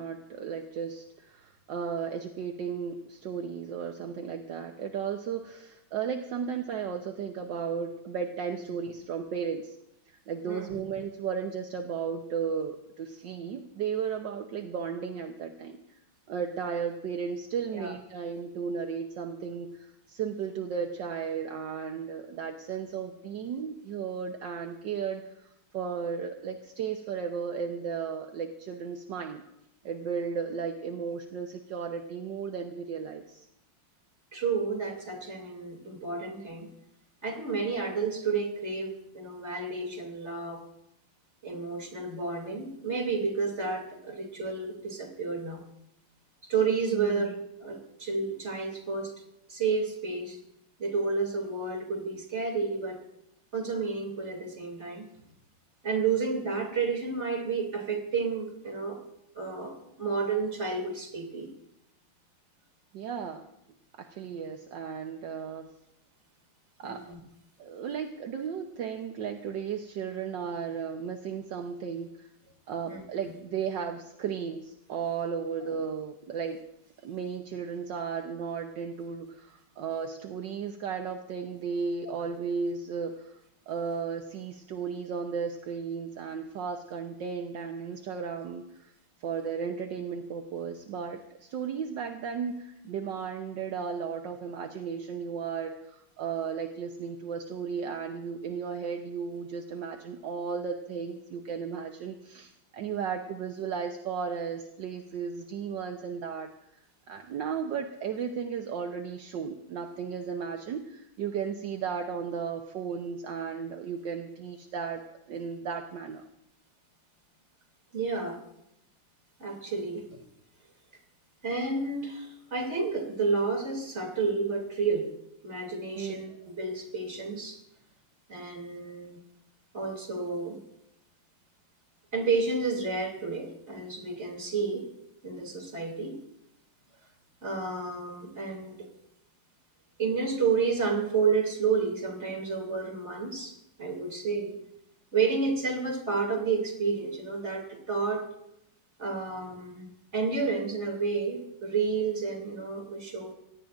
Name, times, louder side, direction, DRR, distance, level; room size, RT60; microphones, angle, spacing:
voice 1, 0.0-9.8 10.1-15.8 16.3-29.4 29.8-33.5 46.9-47.3 62.9-63.4 64.0-65.7 66.8-67.1 67.6-72.3 72.7-76.6 77.0-83.4 83.7-88.9 89.2-106.5 107.1-116.2 125.9-126.1, right 6 dB, 70° right, 4 dB, 1.6 m, -35 dB
voice 2, 34.3-36.7 37.2-40.6 41.4-45.6 46.5-47.4 47.6-49.1 49.5-50.4 50.8-53.0 53.5-55.1 55.8-59.0 59.3-61.5 66.8-67.2 72.9-73.0 117.9-118.4 119.4-120.2 121.4-125.1 125.4-127.6 128.3-129.2 129.7-130.6 132.1-134.9 135.2-136.2 137.4-138.9 140.0-144.5 145.1-148.3 149.0-149.9 150.1-153.3, right 4 dB, 35° right, 2 dB, 3.2 m, -30 dB
24.5 x 17.5 x 2.6 m, 0.79 s
omnidirectional pair, 2.1 m